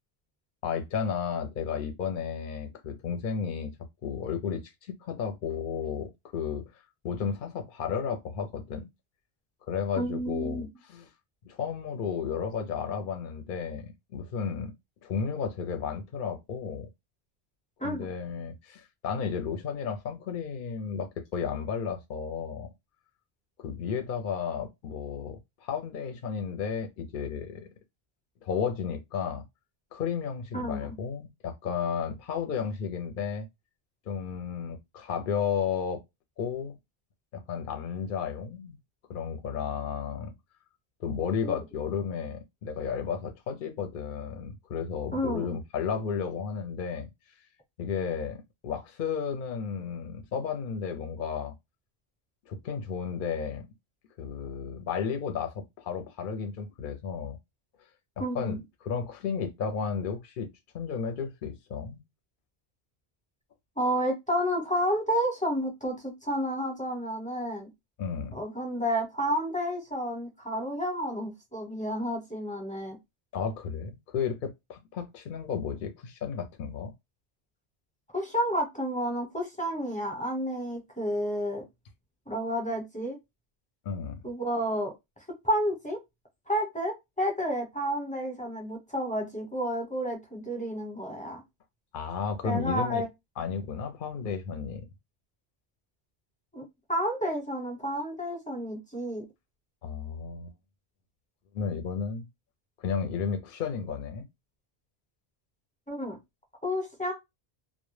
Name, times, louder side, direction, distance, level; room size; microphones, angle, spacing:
voice 1, 0.6-3.7 4.0-8.9 9.7-11.1 11.4-14.7 15.0-16.9 17.8-22.7 23.6-27.7 28.4-29.4 29.9-33.5 34.1-36.0 36.4-36.7 37.3-38.8 39.1-40.3 41.0-47.1 47.8-51.5 52.5-53.6 54.2-57.4 58.2-58.6 58.8-60.5 60.7-62.0 68.0-68.3 73.3-76.9 83.9-84.2 91.9-93.0 93.4-94.9 99.8-100.5 101.5-102.3 102.8-104.2, left 6 dB, 60° left, 0.6 m, -33 dB
voice 2, 10.0-10.7 17.8-18.1 30.5-30.8 41.4-41.5 45.1-45.5 58.2-58.6 63.8-67.7 68.3-73.0 78.1-81.6 82.3-83.2 84.2-84.9 85.4-86.0 86.5-91.4 92.4-93.1 96.5-96.6 96.9-99.2 105.9-106.2 106.6-107.1, equal, 10° left, 0.7 m, -30 dB
2.1 x 2.1 x 3.1 m
omnidirectional pair, 1.1 m